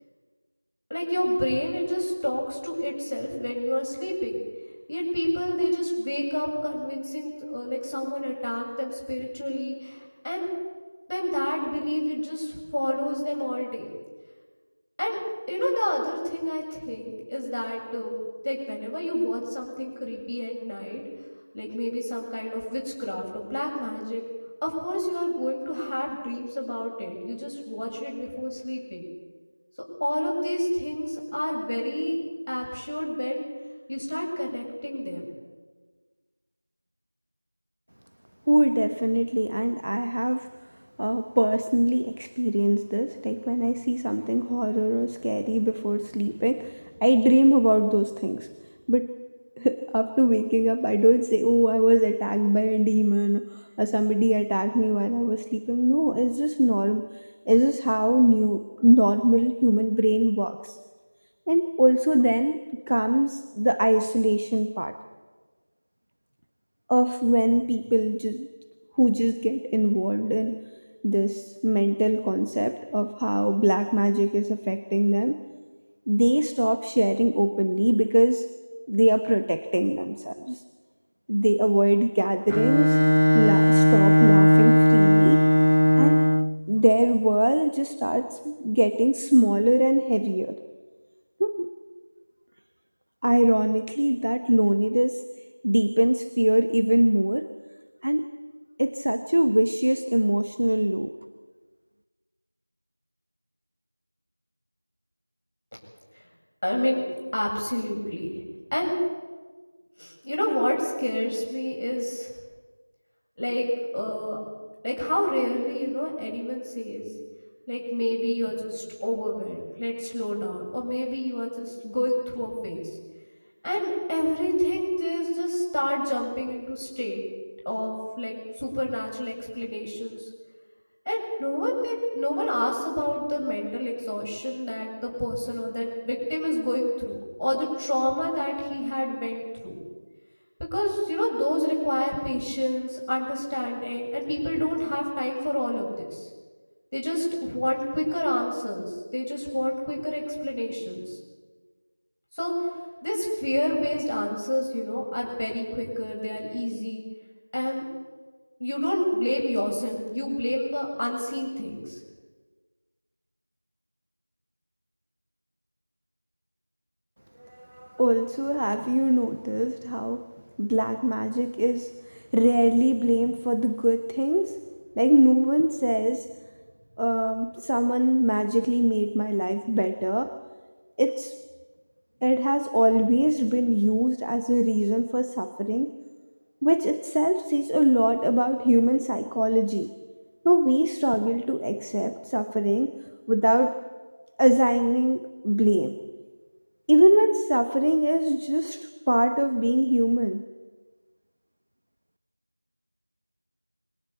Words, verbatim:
Like your brain, it just talks to itself when you are sleeping. Yet people, they just wake up convincing uh, like someone attacked them spiritually, and then that belief, it just follows them all day. And you know, the other thing I think is that, uh, like, whenever you watch something creepy at night, like maybe some kind of witchcraft or black magic, of course you are going to have dreams about it. You just watched it before sleeping. So, all of these things are very absurd when you start connecting them. Oh, definitely. And I have uh, personally experienced this. Like when I see something horror or scary before sleeping, I dream about those things. But after waking up, I don't say, oh, I was attacked by a demon or somebody attacked me while I was sleeping. No, it's just norm. It's just how new normal human brain works. And also then comes the isolation part of when people just who just get involved in this mental concept of how black magic is affecting them, they stop sharing openly because they are protecting themselves. They avoid gatherings, la- stop laughing freely, and their world just starts getting smaller and heavier. Ironically, that loneliness deepens fear even more, and it's such a vicious emotional loop. I mean, absolutely. And you know what scares me is like uh like how rarely, you know, anyone says like maybe you're just overwhelmed, let's slow down, or maybe you are just going through a phase, and everything just just start jumping into state of like supernatural explanations. And no one they, no one asks about the mental exhaustion that the person or that victim is going through, or the trauma that he had went through, because you know those require patience, understanding, and people don't have time for all of this. They just want quicker answers, they just want quicker explanations. So these fear based answers, you know, are very quicker, they are easy, and you don't blame yourself, you blame the unseen things. Also, have you noticed how black magic is rarely blamed for the good things? Like, no one says, um, someone magically made my life better. It's it has always been used as a reason for suffering, which itself says a lot about human psychology. No, we struggle to accept suffering without assigning blame, even when suffering is just part of being human.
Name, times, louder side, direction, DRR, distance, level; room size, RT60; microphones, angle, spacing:
voice 1, 0.9-4.4 4.9-10.5 11.1-13.9 15.0-15.2 15.5-18.1 18.4-21.0 21.5-24.2 24.6-29.1 30.0-32.2 32.5-33.4 33.9-35.3 106.6-107.0 107.3-108.3 108.7-108.9 110.0-112.3 113.4-113.7 113.9-114.4 114.8-117.1 117.7-122.8 123.6-127.2 127.6-130.3 131.0-139.7 140.6-146.3 146.9-151.2 152.4-152.5 153.0-157.0 157.5-157.8 158.6-162.0, equal, 40° left, -1 dB, 8.0 m, -28 dB
voice 2, 38.5-40.5 41.0-48.5 48.9-49.1 49.6-60.8 61.5-65.0 66.9-68.5 68.9-70.6 71.0-75.4 76.1-78.5 78.9-80.6 81.3-83.0 83.3-85.4 86.0-86.2 86.7-90.6 91.4-91.7 93.2-95.2 95.6-97.5 98.0-98.3 98.8-101.1 167.4-170.3 170.6-174.6 175.0-176.3 177.0-180.3 181.0-181.4 182.2-185.9 186.6-189.9 190.4-192.9 193.3-193.7 194.4-196.0 196.9-200.4, right 1 dB, 50° right, 10 dB, 1.2 m, -22 dB
Bowed string instrument, 82.5-86.7, equal, 90° left, 0.7 m, -17 dB
26.5 x 18.0 x 8.5 m, 1.4 s
figure-of-eight pair, 175°, 0 cm